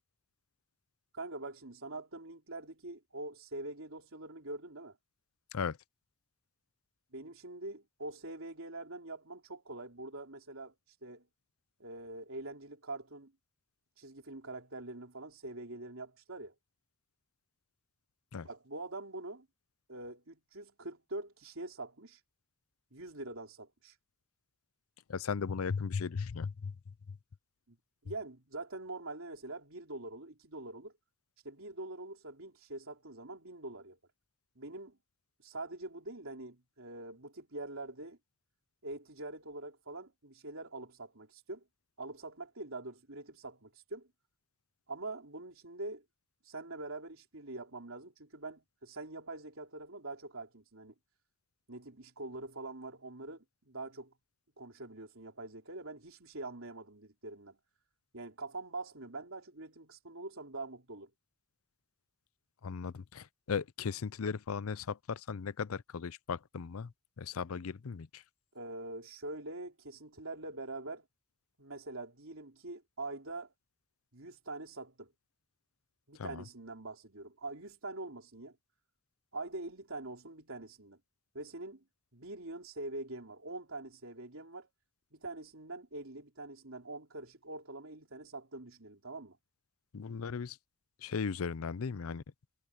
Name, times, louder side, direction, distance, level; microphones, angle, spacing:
voice 1, 1.1-5.0 7.1-10.7 11.0-11.3 11.8-13.3 14.0-16.5 18.4-19.5 19.9-22.2 22.9-24.0 27.7-27.8 28.0-30.9 31.4-34.0 34.6-35.0 35.4-38.2 38.8-41.6 42.0-44.1 44.9-46.0 46.4-50.9 51.7-54.1 54.6-57.6 58.1-61.1 68.5-71.1 71.6-73.5 74.1-75.1 76.1-78.6 79.3-81.0 81.3-81.9 82.1-84.7 85.1-89.4, right 2 dB, 75° right, 3.8 m, -44 dB
voice 2, 25.1-26.8 27.1-27.2 62.6-68.2 76.1-76.4 89.9-90.6 91.0-92.2, left 5 dB, 90° left, 0.5 m, -37 dB
head